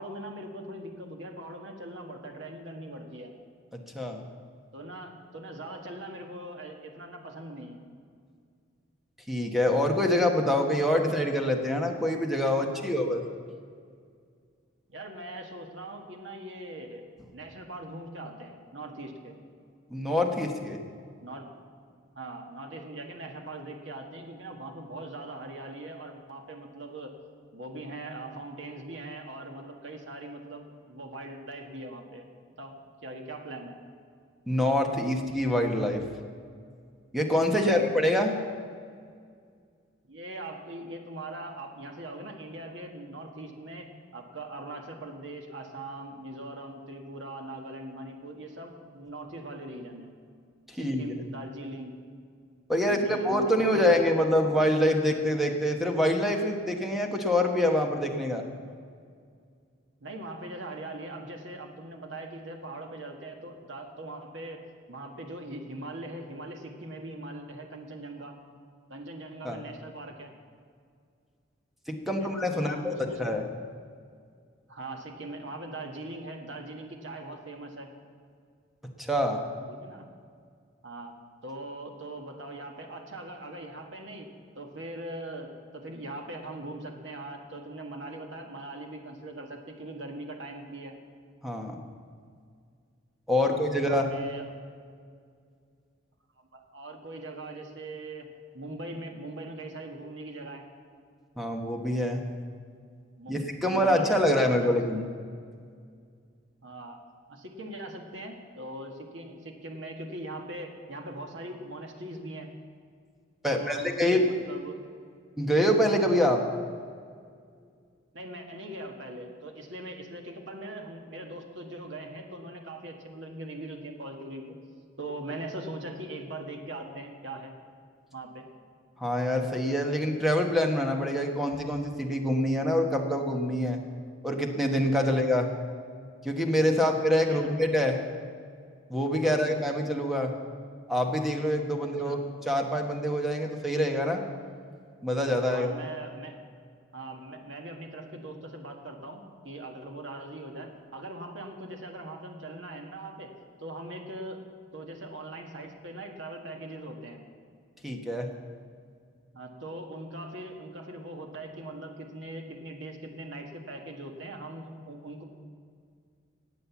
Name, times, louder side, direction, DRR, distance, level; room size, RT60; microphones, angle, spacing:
voice 1, 0.0-3.3 4.7-7.8 11.0-11.1 12.7-12.9 14.9-17.0 17.3-19.3 21.2-21.4 22.1-27.1 27.5-32.3 32.6-32.7 33.0-33.8 37.6-37.9 40.0-50.1 50.7-51.9 52.8-54.1 60.0-64.6 64.9-68.3 68.9-70.3 72.2-73.2 74.7-77.9 79.7-80.1 80.8-81.1 81.4-84.3 84.5-90.9 93.4-94.5 96.4-98.3 98.5-100.7 103.1-104.7 106.6-107.0 107.3-112.5 113.5-114.8 118.1-124.6 125.0-127.5 128.1-128.5 135.1-135.2 136.8-136.9 137.3-137.5 139.2-139.4 141.8-142.2 145.5-146.4 146.9-153.3 153.6-154.4 154.7-157.2 159.3-165.2, right 1 dB, 70° right, 3 dB, 1.7 m, -41 dB
voice 2, 3.7-4.2 9.3-13.2 19.9-20.8 34.5-36.0 37.1-38.4 50.7-51.1 52.7-58.4 69.4-69.6 71.9-72.9 73.2-73.4 79.0-79.4 91.4-91.8 93.3-94.1 101.4-102.2 103.3-105.1 113.4-114.3 115.4-116.4 129.0-133.8 134.2-135.5 136.2-138.0 138.9-140.3 140.9-142.2 142.4-144.2 145.0-145.7 157.8-158.3, left 1 dB, ahead, 2 dB, 1.3 m, -26 dB
18.5 x 7.8 x 7.2 m, 2.1 s
head